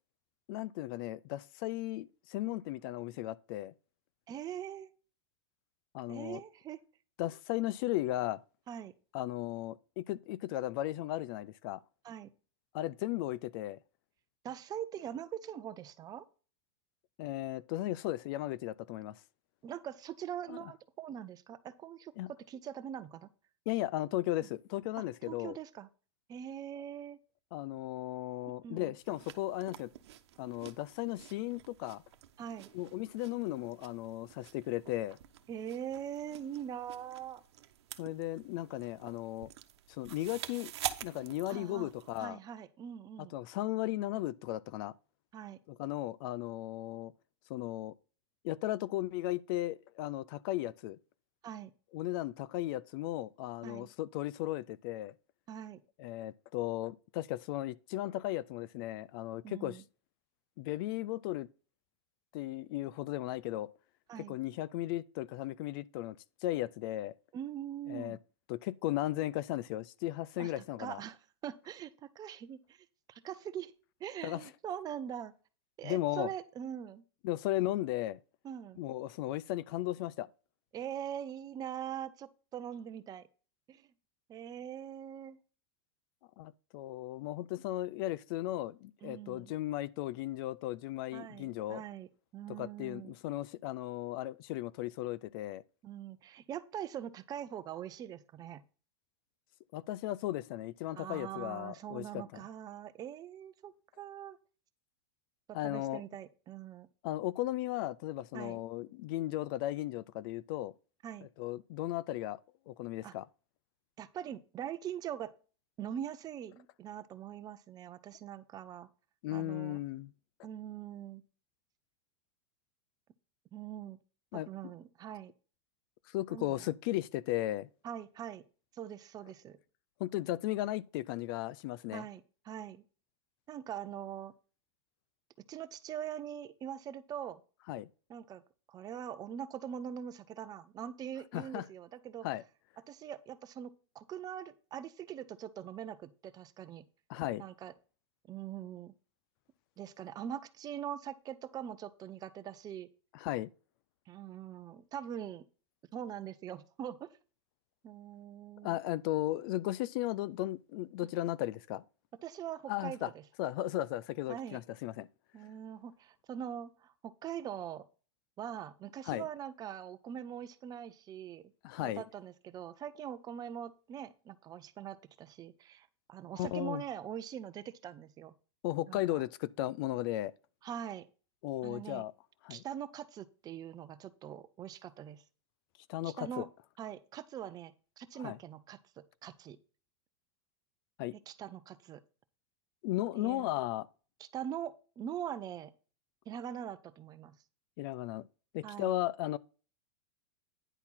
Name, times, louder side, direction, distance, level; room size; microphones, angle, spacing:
voice 1, 0.5-3.7 5.9-6.4 7.2-8.4 9.1-11.8 12.7-13.8 17.2-19.2 20.5-20.6 22.2-22.3 23.7-25.6 27.5-29.9 30.4-32.0 32.7-35.2 38.0-39.5 39.9-40.7 41.0-42.4 43.3-44.9 45.7-47.1 47.5-47.9 48.4-51.0 51.9-55.1 56.0-59.8 60.6-61.5 62.3-63.7 64.3-66.2 66.4-67.1 67.9-68.2 68.5-71.0 74.2-74.5 75.8-76.3 77.2-78.2 78.8-80.3 86.4-91.8 92.5-95.6 99.7-102.4 105.5-106.0 107.0-110.7 111.4-112.4 112.7-113.3 119.2-120.1 124.3-124.5 126.1-127.7 130.0-132.0 137.7-137.9 141.3-141.7 142.2-142.4 147.1-147.4 153.1-153.5 158.6-161.8 162.7-163.1 163.4-165.1 169.1-169.3 171.6-172.0 176.3-176.8 178.6-180.3 181.4-182.1 182.4-182.6 185.9-186.5 188.2-188.4 191.0-191.1 192.8-193.9 197.8-198.3 198.5-199.4, left 15 dB, 55° left, 0.5 m, -36 dB
voice 2, 4.3-4.9 6.1-6.8 8.7-8.9 12.0-12.3 14.4-16.2 19.6-23.3 25.3-25.9 26.3-27.2 28.6-28.9 32.4-32.7 35.5-37.4 41.5-41.9 42.2-43.3 45.3-45.6 51.4-51.7 53.6-53.9 55.5-55.8 59.4-59.8 64.1-64.4 67.3-68.2 70.4-72.8 73.1-73.7 74.0-75.3 75.8-77.0 78.4-78.8 80.7-83.3 83.7-83.9 84.3-85.4 89.0-89.5 91.1-92.1 92.3-93.1 95.8-98.6 100.9-104.4 105.5-106.9 108.3-108.6 111.0-111.3 113.0-113.1 114.0-115.3 115.8-118.9 119.3-119.8 120.4-121.2 123.5-124.0 124.3-125.3 126.3-126.5 127.8-128.4 128.7-129.6 131.9-132.8 133.5-134.3 135.5-137.4 138.1-138.4 138.7-142.3 142.9-146.8 147.4-147.7 148.3-148.9 149.8-152.9 154.1-155.4 155.9-157.1 157.8-158.8 161.0-161.1 162.2-163.1 164.3-164.6 165.3-167.9 168.4-171.5 171.8-178.3 178.9-179.2 180.6-181.1 181.6-182.0 182.5-185.2 186.0-186.5 186.8-189.6 191.3-192.0 193.2-193.5 194.2-195.7 196.3-197.3 198.6-199.0, right 10 dB, 25° right, 0.7 m, -43 dB
sound 1, 29.0-42.3, right 12 dB, 75° right, 1.1 m, -47 dB
10.0 x 4.4 x 5.6 m
supercardioid pair, 135°, 14 cm